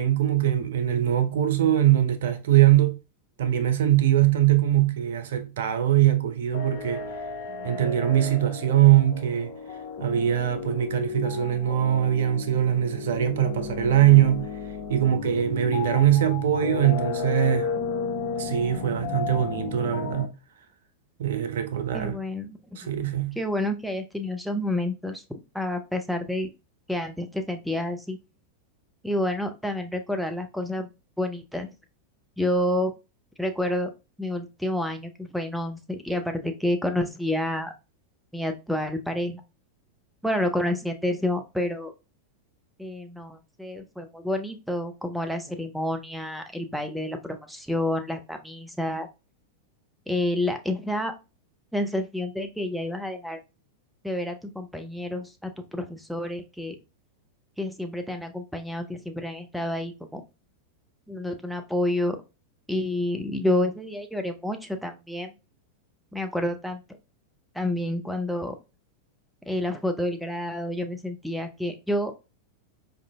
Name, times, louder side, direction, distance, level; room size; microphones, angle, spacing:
voice 1, 0.0-3.0 3.4-7.1 7.6-9.5 10.0-14.5 14.9-17.7 18.4-20.3 21.2-22.2 22.8-23.4, right 12 dB, 60° right, 0.5 m, -22 dB
sound 1, 6.5-20.3, left 5 dB, 50° left, 0.6 m, -33 dB
voice 2, 21.9-22.6 23.4-26.5 26.9-28.2 29.0-30.9 31.2-31.7 32.4-32.9 33.4-33.9 34.2-37.7 38.3-39.4 40.2-41.9 42.8-49.1 50.1-51.1 51.7-53.4 54.0-56.8 57.6-60.2 61.1-62.2 62.7-65.3 66.1-66.8 67.5-68.6 69.5-72.1, left 1 dB, ahead, 0.5 m, -29 dB
4.8 x 2.7 x 2.2 m
figure-of-eight pair, 90°, 0 cm